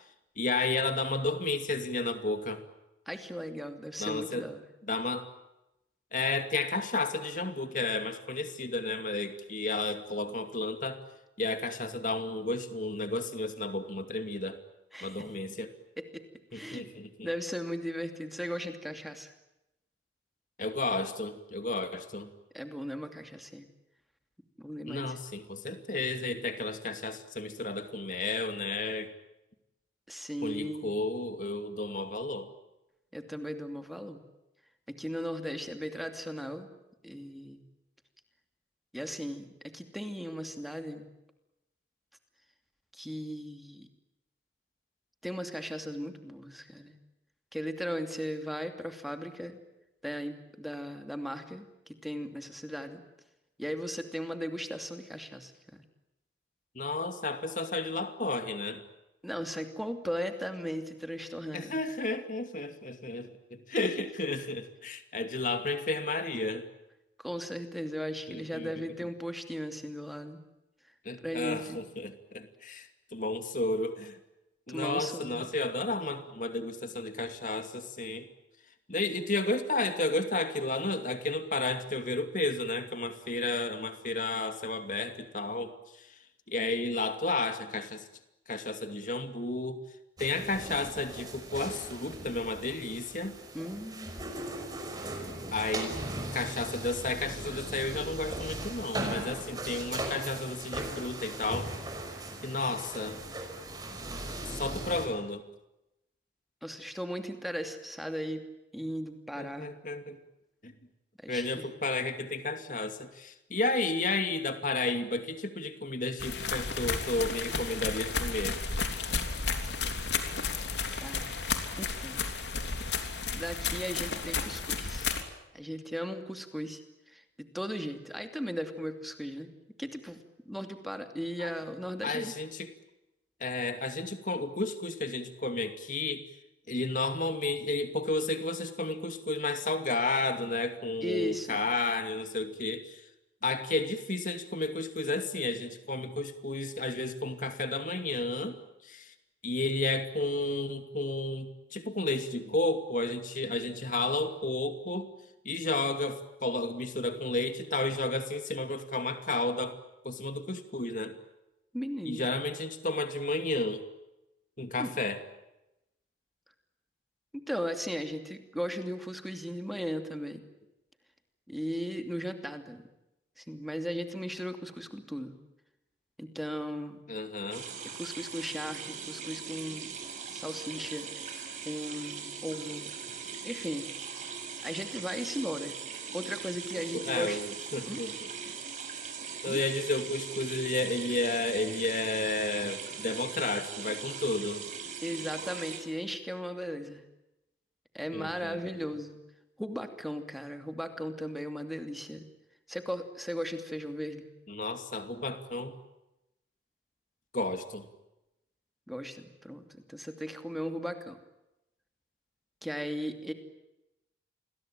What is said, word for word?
E aí ela dá uma dormênciazinha na boca. Ai, que legal, deve ser Dá uma, muito da hora. dá uma É, tem a cachaça de jambu, que é mais conhecida, né? Mas que ela coloca uma planta e a cachaça dá um, gosto, um negocinho assim na boca, uma tremida, uma dormência. Deve ser muito divertido. Você gosta de cachaça? Eu gosto, eu gosto. É bom, né? Uma cachaçinha. Bom Não, demais. sim, com certeza. E tem aquelas cachaças que são misturadas com mel, né? Com Sim, licor, eu dou maior valor. eu também dou meu valor. Aqui no Nordeste é bem tradicional e, e assim, aqui tem uma cidade que tem umas cachaças muito boas, cara. Que é literalmente você vai para a fábrica da, da, da marca que tem nessa cidade e aí você tem uma degustação de cachaça, cara. Nossa, a pessoa sai de lá porre, né? Não, isso é completamente transtornante. É de lá pra enfermaria. Com certeza, eu acho que ele já deve ter um postinho assim do lado pra gente Tomar um soro. tomar um Nossa, soro. nossa, eu ia adorar uma, uma degustação de cachaça, assim. Daí- E tu ia gostar, e tu ia gostar. Aqui, lá no, aqui no Pará a gente tem o Ver o Peso, né? Que é uma feira, uma feira a céu aberto e tal. E aí lá tu acha cachaça, de- cachaça de jambu. Tem a cachaça de cupuaçu, que também é uma delícia. Hum, Aí, cachaça de açaí, cachaça de açaí eu já não gosto muito não. Mas assim, tem umas cachaças assim de fruta e tal. E nossa, só tô provando. nossa, estou muito interessado aí em ir do Pará. Acho Venha pro que Pará que aqui tem cachaça. E aí, e aí da Paraíba, que tipo de comidas típicas tu, tu me recomendaria de comer? Cara, então, daqui a gente tem cuscuz. A gente ama um cuscuz de todo jeito. Aí também deve comer cuscuz, né? Que tipo, norte do Pará e a, o Nordeste. A gente, é, a gente, co- o cuscuz que a gente come aqui, ele normalmente, ele- porque eu sei que vocês comem cuscuz mais salgado, né, com Isso. carne, não sei o quê. Aqui é difícil a gente comer cuscuz assim. A gente come cuscuz às vezes como café da manhã. E ele é com, com tipo com leite de coco, a gente, a gente rala o coco e joga, coloca, mistura com leite e tal, e joga assim em cima pra ficar uma calda por cima do cuscuz, né? E Menino. geralmente a gente toma de manhã com Hum. café. Então, assim, a gente gosta de um cuscuzinho de manhã também. E no jantar também. Sim, mas a gente mistura cuscuz com tudo. Então, Aham. é cuscuz com charque, cuscuz com salsicha, com ovo. Enfim, a gente vai e se embora. Outra coisa que a gente É, gosta. Hum? o, eu ia dizer, o cuscuz ele é, ele é, ele é democrático, vai com tudo. Exatamente, enche que é uma beleza. É maravilhoso. Rubacão, cara. Rubacão também é uma delícia. Você, co- você gosta de feijão verde? Nossa, rubacão, gosto. Gosta? Pronto. Então você tem que comer um rubacão. Que aí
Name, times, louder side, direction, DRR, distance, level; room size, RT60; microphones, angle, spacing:
voice 1, 0.4-2.6 4.0-4.5 4.8-5.3 6.1-11.0 11.4-14.6 15.0-15.7 16.5-17.3 20.6-22.3 24.9-29.1 30.4-32.5 56.7-58.8 61.5-66.7 68.3-68.7 71.0-74.2 74.7-78.3 78.9-86.2 86.5-88.1 88.5-89.8 90.2-93.4 95.5-96.0 96.3-101.7 102.4-103.2 104.5-105.4 109.4-110.2 110.6-110.7 111.3-118.6 131.4-131.5 132.0-132.7 133.4-136.2 136.7-143.0 143.4-149.1 149.4-155.1 155.4-159.8 160.0-161.1 162.1-163.8 164.6-165.2 177.1-177.6 186.8-188.3 189.4-194.6 198.1-198.6 204.5-205.7 207.3-207.8, left 2 dB, 45° left, 9 dB, 2.5 m, -32 dB
voice 2, 3.1-4.6 14.9-15.3 16.0-16.2 16.5-16.8 17.2-19.3 22.5-23.7 24.6-25.2 30.1-30.9 33.1-34.2 34.9-36.7 37.0-37.6 38.9-41.1 42.9-43.9 45.2-47.0 47.5-49.6 50.0-53.0 53.6-55.8 59.2-61.8 67.2-70.4 71.2-71.8 74.7-75.5 93.5-94.1 106.6-108.4 108.7-109.7 111.2-111.7 120.9-122.3 123.3-125.1 125.5-126.8 127.1-127.2 127.5-129.5 129.8-132.3 141.0-141.6 161.7-162.3 164.8-164.9 167.5-170.4 171.5-172.8 173.4-175.4 176.2-177.0 178.0-179.9 180.3-181.3 181.6-182.9 183.4-183.9 184.6-185.7 186.1-187.4 187.8-188.0 189.4-189.6 195.0-197.0 197.9-199.2 199.6-202.3 202.7-204.3 208.9-211.2 212.6-213.3, equal, ahead, 6 dB, 2.6 m, -37 dB
sound 1, 90.2-105.1, right 1 dB, 20° right, 5.6 m, -39 dB
sound 2, 116.2-125.2, left 5 dB, 90° left, 3.3 m, -33 dB
sound 3, 177.5-195.8, right 6 dB, 45° right, 5.4 m, -40 dB
29.0 x 22.0 x 9.0 m, 0.91 s
head